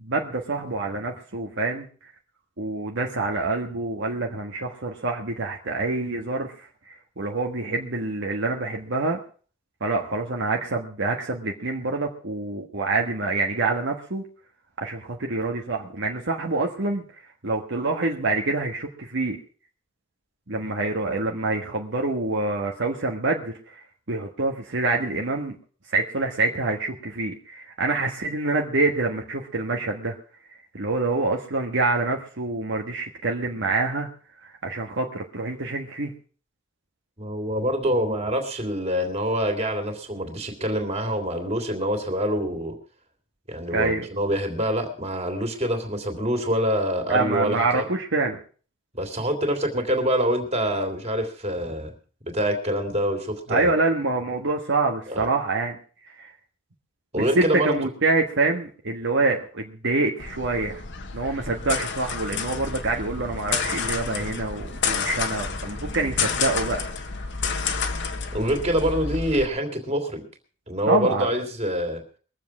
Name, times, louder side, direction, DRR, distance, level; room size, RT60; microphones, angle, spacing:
voice 1, 0.0-1.9 2.6-9.2 9.8-14.3 14.8-19.4 20.5-25.5 25.9-30.2 30.7-34.1 34.4-36.1 43.7-44.1 47.1-48.4 53.5-55.8 56.2-56.3 57.3-60.8 61.1-66.8 70.9-71.3, right 3 dB, 65° right, 1 dB, 1.5 m, -26 dB
voice 2, 37.2-42.7 43.5-47.9 48.9-51.9 52.3-53.7 55.1-55.3 57.1-57.8 68.3-70.2 70.7-72.0, equal, 30° right, 4 dB, 3.1 m, -25 dB
sound 1, 60.2-69.5, left 5 dB, 65° left, 1.5 m, -30 dB
21.5 x 7.6 x 6.1 m, 0.41 s
head